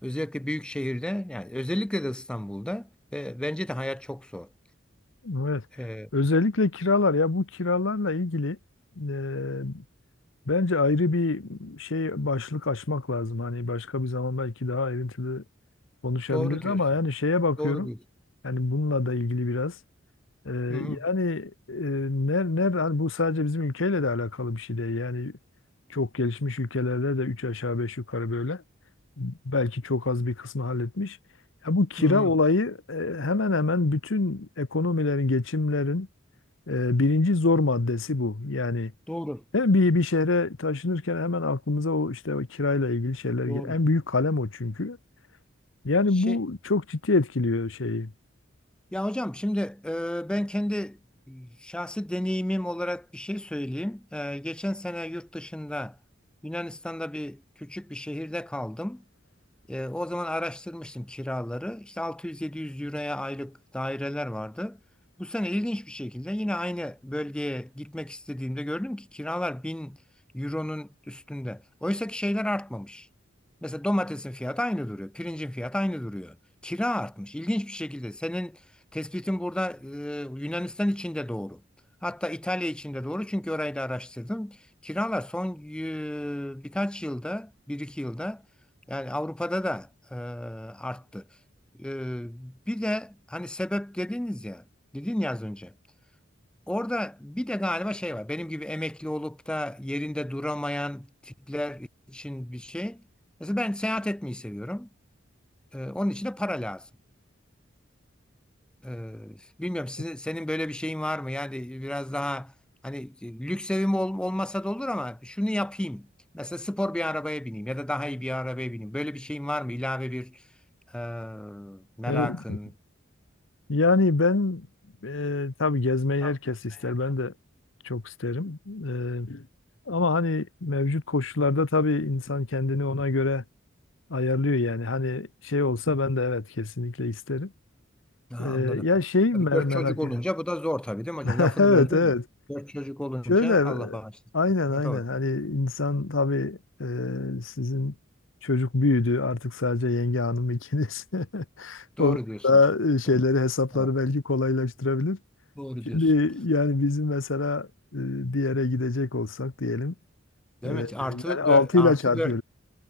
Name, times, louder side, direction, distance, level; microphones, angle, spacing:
voice 1, 0.0-4.5 5.8-6.1 16.3-16.8 17.6-18.0 20.7-21.1 32.0-32.3 39.1-39.4 43.4-43.8 46.2-46.4 48.9-51.0 51.3-56.0 56.4-59.0 59.7-64.8 65.2-70.0 70.3-73.1 73.6-76.4 76.6-78.6 78.9-81.6 82.0-88.4 88.9-91.3 91.8-94.6 94.9-95.7 96.7-103.0 103.4-104.9 105.7-106.9 108.8-112.5 112.8-116.1 116.3-120.5 120.9-122.7 126.2-126.9 138.3-138.9 139.3-142.1 142.5-144.1 144.7-145.0 152.0-152.4 153.1-153.2 153.7-153.9 155.6-156.1 160.6-162.4, left 1 dB, 5° left, 0.4 m, -32 dB
voice 2, 5.2-5.6 6.1-8.6 9.0-9.8 10.5-15.4 16.0-17.9 18.4-19.7 20.4-25.3 25.9-28.6 29.2-31.2 31.6-36.1 36.7-38.9 39.5-45.0 45.8-48.1 122.1-122.6 123.7-124.7 125.0-127.3 127.8-129.4 129.9-133.4 134.1-137.5 138.4-139.9 141.2-142.2 143.3-144.0 144.3-147.9 148.4-152.2 152.4-155.2 155.9-159.9 160.6-162.4, left 3 dB, 85° left, 1.0 m, -25 dB
head